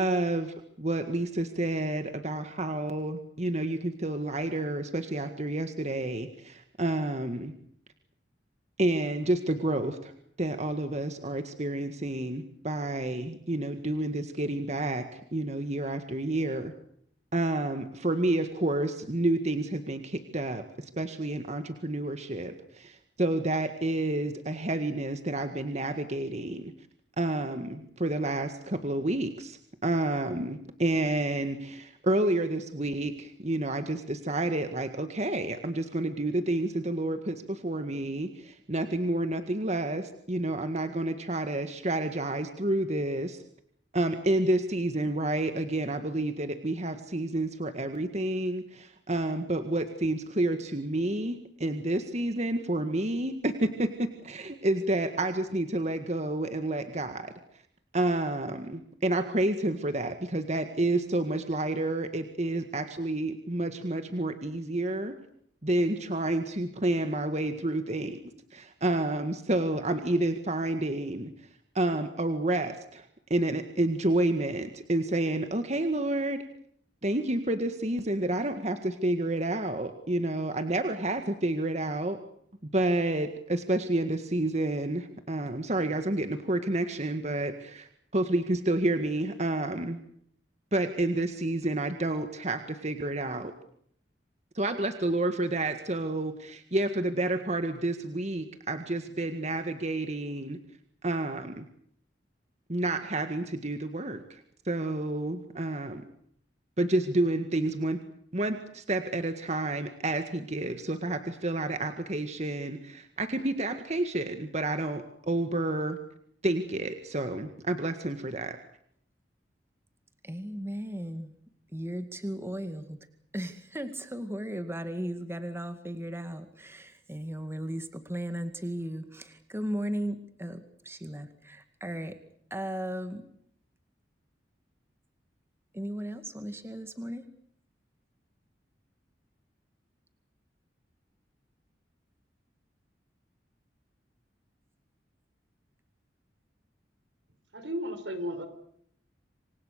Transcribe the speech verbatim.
love what Lisa said about how, you know, you can feel lighter, especially after yesterday, um, and just the growth that all of us are experiencing by, you know, doing this getting back, you know, year after year. Um, for me, of course, new things have been kicked up, especially in entrepreneurship. So that is a heaviness that I've been navigating um, for the last couple of weeks. Um, and earlier this week, you know, I just decided like, okay, I'm just going to do the things that the Lord puts before me, nothing more, nothing less. You know, I'm not going to try to strategize through this um, in this season, right? Again, I believe that it, we have seasons for everything. Um, but what seems clear to me in this season for me is that I just need to let go and let God. Um, and I praise him for that, because that is so much lighter. It is actually much, much more easier than trying to plan my way through things. Um, so I'm even finding um, a rest and an enjoyment in saying, okay, Lord, thank you for this season that I don't have to figure it out. You know, I never had to figure it out, but especially in this season, um, sorry guys, I'm getting a poor connection, but hopefully you can still hear me. Um, but in this season, I don't have to figure it out. So I bless the Lord for that. So yeah, for the better part of this week, I've just been navigating, um, not having to do the work. So, um, but just doing things one one step at a time as he gives. So if I have to fill out an application, I complete the application, but I don't overthink it. So I bless him for that. Amen. You're too oiled to worry about it. He's got it all figured out, and he'll release the plan unto you. Good morning. Oh, she left. All right. Um, anyone else want to share this morning? I do want to say one other.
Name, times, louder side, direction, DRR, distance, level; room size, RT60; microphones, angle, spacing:
voice 1, 0.0-7.5 8.8-10.1 10.4-16.7 17.3-26.7 27.2-43.4 43.9-57.3 57.9-65.1 65.6-68.2 68.5-71.3 71.7-76.4 77.0-82.2 82.7-90.0 90.7-93.5 94.5-100.6 101.0-101.7 102.7-106.0 106.8-108.0 108.3-116.0 116.4-118.6, right 1 dB, 40° right, 8 dB, 1.9 m, -29 dB
voice 2, 120.2-121.3 121.7-123.0 123.3-132.2 132.5-133.2 135.7-137.3, equal, 15° right, 8 dB, 2.1 m, -36 dB
voice 3, 147.5-148.5, equal, 80° right, 11 dB, 4.6 m, -34 dB
28.0 x 25.0 x 6.7 m, 0.68 s
head